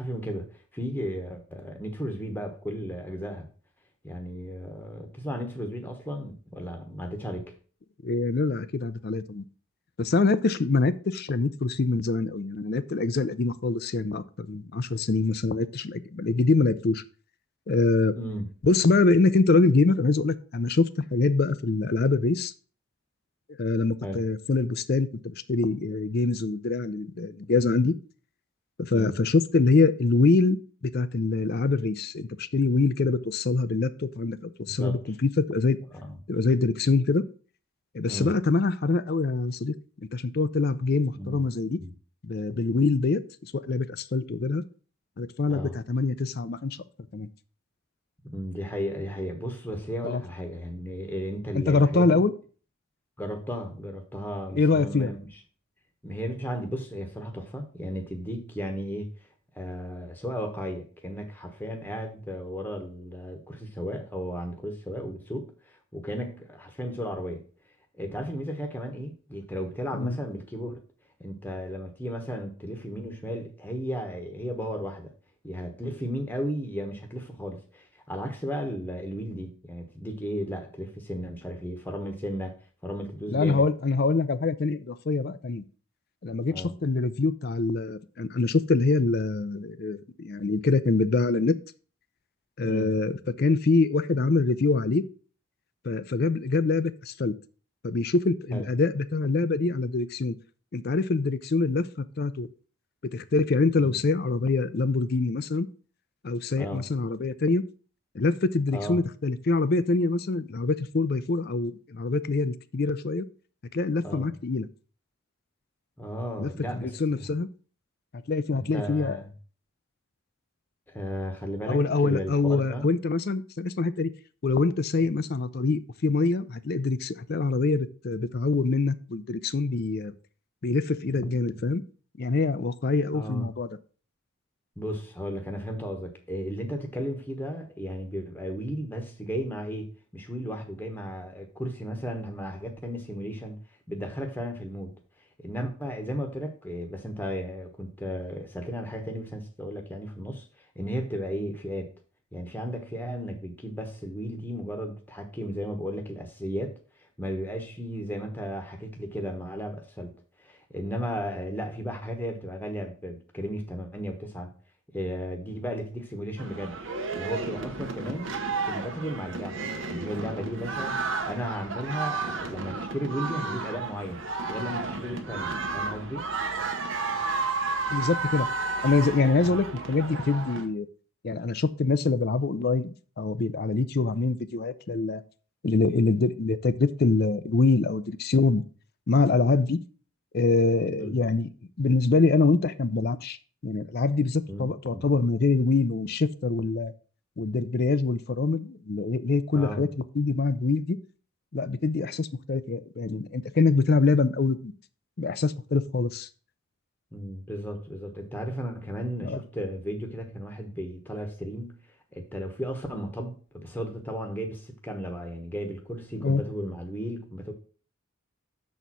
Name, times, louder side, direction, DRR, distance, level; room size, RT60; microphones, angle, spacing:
voice 1, 0.0-3.5 4.0-7.5 18.1-18.5 24.0-24.2 28.9-29.1 34.7-35.0 35.9-36.2 38.1-38.4 41.2-41.4 41.8-41.9 45.5-45.8 48.2-52.2 53.2-55.3 56.0-59.1 59.5-67.4 67.9-70.8 71.2-75.1 75.4-82.6 82.8-83.7 86.5-86.7 92.6-92.9 98.5-98.7 103.8-104.0 106.6-106.8 108.7-109.0 114.0-114.3 116.0-117.3 118.5-119.3 120.9-122.9 131.1-131.6 133.1-133.5 134.8-143.6 143.9-144.9 145.4-151.9 152.3-156.8 157.2-160.1 160.4-164.5 164.9-166.8 167.1-168.3 168.7-171.0 171.2-174.2 174.5-176.3 179.4-179.6 190.9-191.1 194.5-194.6 194.9-195.0 199.5-199.8 207.1-211.8 212.1-217.5, equal, 10° left, 3 dB, 1.0 m, -35 dB
voice 2, 8.0-9.4 10.0-17.0 17.7-18.2 18.6-22.5 23.6-27.9 28.8-30.6 30.9-35.8 36.3-37.2 37.9-39.7 40.1-41.8 42.2-44.6 45.2-46.8 47.1-47.3 50.0-50.2 51.5-52.3 54.5-55.1 69.9-70.2 83.3-85.6 86.2-91.6 92.6-95.0 95.8-97.3 97.8-100.4 100.7-102.5 103.0-105.7 106.2-107.6 108.1-113.3 113.7-114.7 116.4-116.5 116.8-117.5 118.3-119.2 121.7-124.1 124.4-130.1 130.6-131.8 132.2-133.7 177.9-178.5 178.8-180.9 181.2-185.2 185.6-188.6 189.1-189.8 190.3-191.5 191.8-193.4 193.6-196.9 197.4-201.0 201.5-204.7 205.2-206.3 209.2-209.4 216.1-216.4, left 3 dB, 45° left, 15 dB, 0.5 m, -25 dB
sound 1, 166.4-180.7, right 3 dB, 60° right, 1.0 m, -32 dB
6.8 x 4.3 x 6.1 m, 0.39 s
head